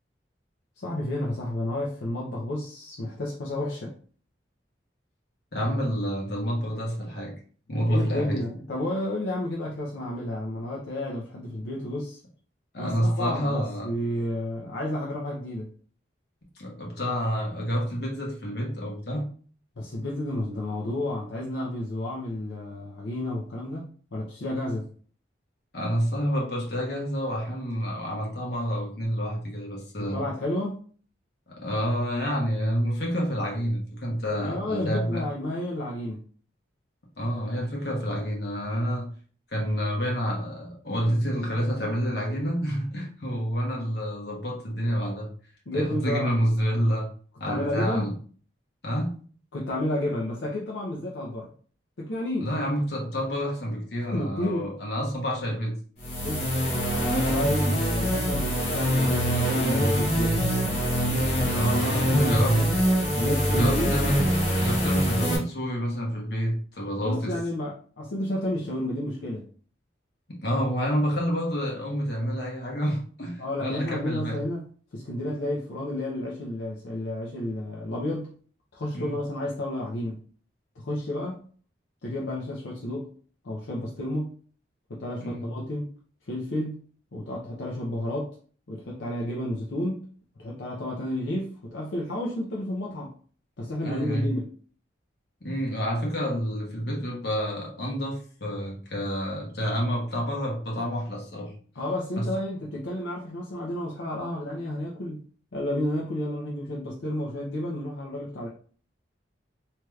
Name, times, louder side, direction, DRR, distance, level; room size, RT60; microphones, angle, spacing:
voice 1, 0.8-3.9 7.9-12.2 12.8-15.7 19.8-24.9 30.1-30.9 34.4-36.2 45.7-46.4 47.5-48.1 49.5-51.5 52.0-52.5 54.1-54.7 56.2-56.5 56.9-60.4 61.9-62.7 63.1-63.9 67.0-69.5 73.4-74.7 74.9-78.3 78.7-80.2 80.8-81.4 82.0-83.1 83.4-84.3 84.9-85.9 86.2-86.8 87.1-88.3 88.7-90.0 90.4-93.1 93.6-94.5 101.7-105.2 105.5-108.5, left 1 dB, 75° left, -3 dB, 0.6 m, -31 dB
voice 2, 5.5-7.3 7.7-8.4 12.7-13.9 16.6-19.3 25.7-30.2 31.5-35.2 37.2-39.1 39.5-45.3 45.7-47.1 47.4-48.1 48.8-49.1 52.4-55.7 61.5-62.5 63.5-64.2 64.6-67.3 70.4-74.4 78.9-79.2 85.2-85.5 93.8-94.3 95.4-101.5 102.2-102.3, equal, 60° left, -2 dB, 1.0 m, -28 dB
sound 1, 56.0-65.4, equal, 35° left, 0.9 m, -24 dB
3.1 x 2.9 x 2.3 m, 0.43 s
head